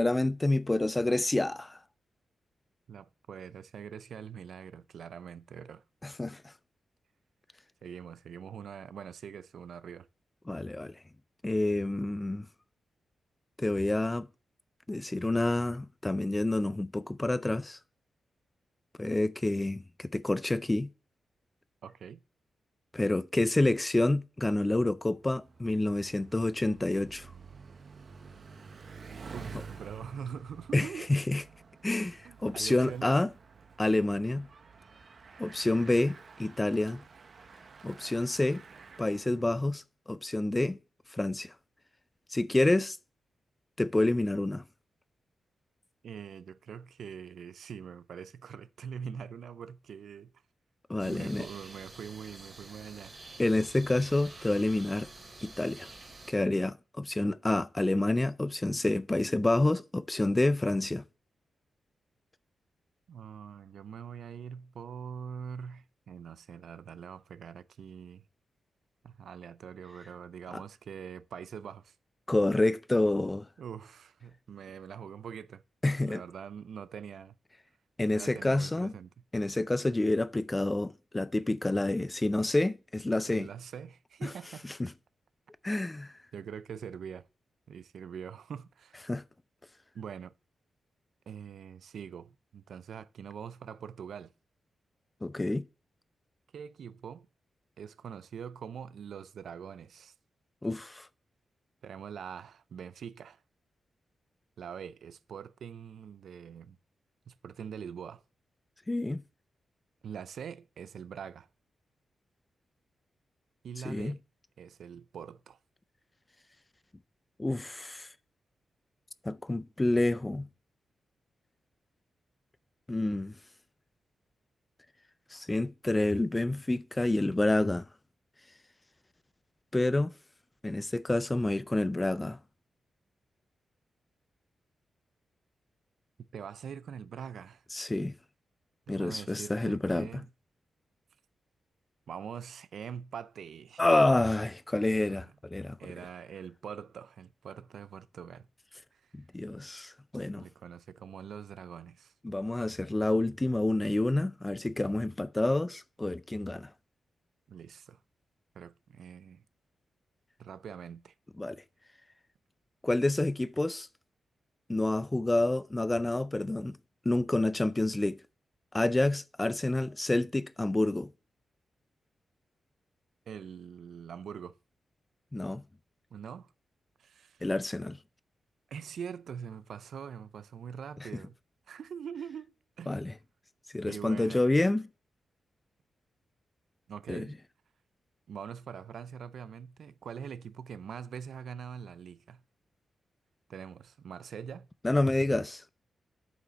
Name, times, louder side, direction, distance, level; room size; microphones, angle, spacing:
voice 1, 0.0-1.8 6.0-6.4 10.5-10.9 11.4-12.5 13.6-14.3 14.9-17.8 19.0-20.9 22.9-27.3 30.7-31.4 31.8-33.3 33.8-34.5 35.4-37.0 37.8-38.6 39.0-39.8 40.1-40.8 41.1-41.5 42.3-43.0 43.8-44.6 50.9-51.5 53.4-55.1 55.4-55.9 56.3-61.0 72.3-73.5 75.8-76.2 78.0-78.9 79.3-83.5 84.2-84.3 84.8-84.9 85.6-86.1 89.1-89.2 95.2-95.6 100.6-101.1 108.9-109.2 113.8-114.2 117.4-118.1 119.2-120.5 122.9-123.3 125.3-127.9 129.7-130.1 130.6-132.4 137.7-138.1 138.9-140.2 143.8-145.8 149.1-150.5 152.2-156.7 161.4-161.6 162.8-163.9 164.7-166.8 167.1-168.2 168.7-171.1 175.3-175.6 177.4-178.0 182.9-183.1 183.7-184.9 187.1-187.3 194.8-195.7, left 2 dB, 15° left, 0.3 m, -28 dB
voice 2, 2.9-5.8 7.8-10.1 21.8-22.2 29.3-31.1 32.2-33.2 46.0-50.3 51.0-53.1 63.1-68.2 69.0-71.9 73.6-75.6 76.1-77.4 78.1-79.1 83.3-84.7 86.3-87.2 87.7-89.0 89.9-90.3 91.3-94.3 96.5-97.3 97.8-100.1 101.8-103.4 104.6-106.8 107.3-108.2 110.0-111.5 113.6-114.2 114.6-115.6 136.3-137.6 138.9-140.3 142.1-143.9 145.1-145.3 145.8-148.5 148.9-149.1 150.1-152.1 157.5-158.0 158.5-159.4 160.4-161.1 173.3-174.6 176.1-176.5 177.0-177.5 178.7-181.4 181.7-183.0 183.9-184.4 186.9-187.4 188.3-192.4 193.5-194.7 195.3-195.4, right 7 dB, 75° right, 0.4 m, -43 dB
Bicycle, 25.1-39.7, right 5 dB, 50° right, 0.9 m, -50 dB
Wind in the forest and a grumpy bird, 51.0-56.3, right 2 dB, 30° right, 2.4 m, -49 dB
8.1 x 5.1 x 4.0 m
wide cardioid pair, 135°, 0 cm